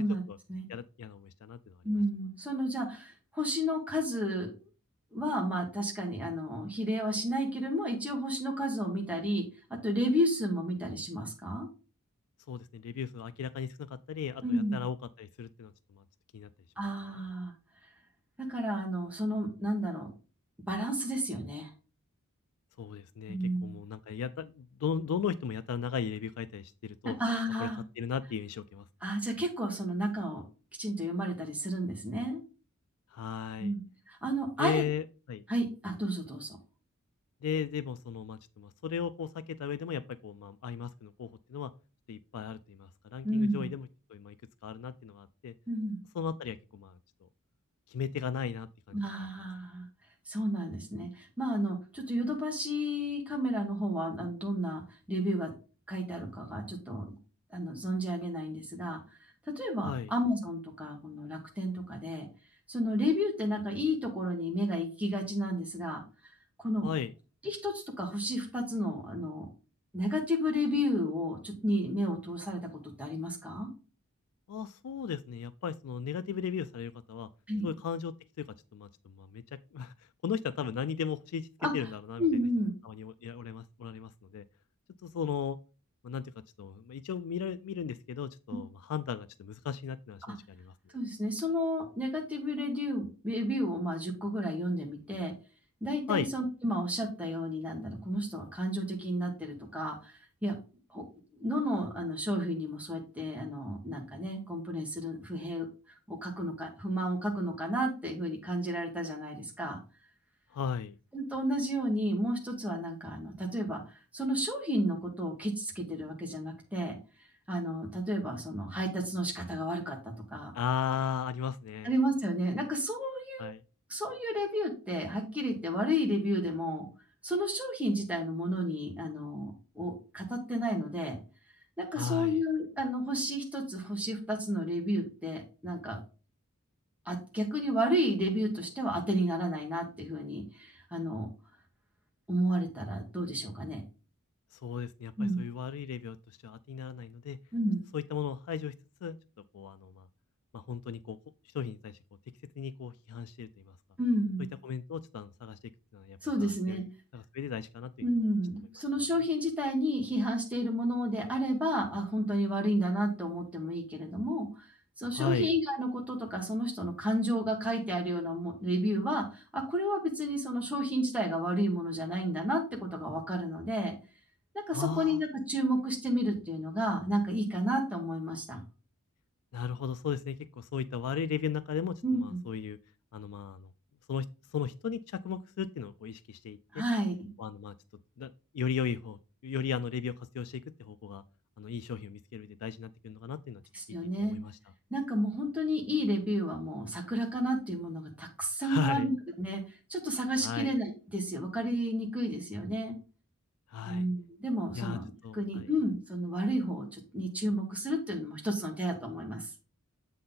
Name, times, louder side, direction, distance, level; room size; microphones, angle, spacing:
voice 1, 0.0-0.4 0.7-1.7 12.5-16.0 16.3-16.5 22.8-27.2 27.6-27.7 28.0-28.8 33.1-33.7 34.6-35.4 37.4-41.7 42.1-44.4 44.6-45.5 46.1-47.0 47.9-49.0 59.8-60.1 66.8-67.1 74.5-77.3 77.6-78.5 78.7-79.4 79.7-79.9 80.2-81.5 81.7-82.3 82.8-84.4 85.0-85.6 86.0-86.2 86.6-90.7 96.1-96.3 110.5-111.0 120.5-121.9 123.4-123.6 131.9-132.4 144.5-147.4 147.9-148.7 149.0-149.2 149.5-150.1 150.5-151.2 151.5-152.0 152.6-153.7 154.6-155.6 155.9-156.8 157.1-157.9 165.2-165.5 174.7-175.2 179.5-182.8 183.1-183.7 184.1-184.3 184.5-186.8 187.4-187.7 188.2-191.2 191.6-193.6 194.2-194.6 198.6-199.1 200.4-200.7 203.7-204.1 204.7-205.7, left 7 dB, 85° left, 0.3 m, -36 dB
voice 2, 1.8-4.5 5.1-9.4 9.7-11.7 14.4-14.7 16.8-17.5 18.5-20.1 20.7-21.7 23.3-23.8 27.2-27.8 29.0-30.4 30.8-32.4 33.6-34.8 35.5-36.6 43.2-43.7 45.7-46.0 48.9-49.8 50.3-54.8 55.1-55.5 55.9-57.1 57.5-59.0 59.6-62.3 62.7-66.0 66.6-66.9 67.4-69.5 69.9-72.6 73.0-73.7 77.5-77.7 81.6-81.7 82.2-82.7 90.2-90.3 90.9-95.3 95.8-100.1 100.4-100.5 100.9-101.0 101.4-105.7 106.1-109.8 111.1-113.8 114.1-117.0 117.5-120.0 120.3-120.5 121.8-123.5 123.9-126.9 127.2-131.2 131.8-136.0 137.0-141.3 142.3-143.8 145.2-145.4 147.5-147.8 154.0-154.5 156.2-156.8 158.0-164.5 165.0-173.9 174.5-178.6 182.0-182.4 186.7-187.3 193.7-194.4 194.9-199.1 199.4-199.6 199.9-202.9 203.9-205.0 205.3-209.5, equal, 5° right, 1.5 m, -32 dB
7.6 x 4.0 x 3.8 m
head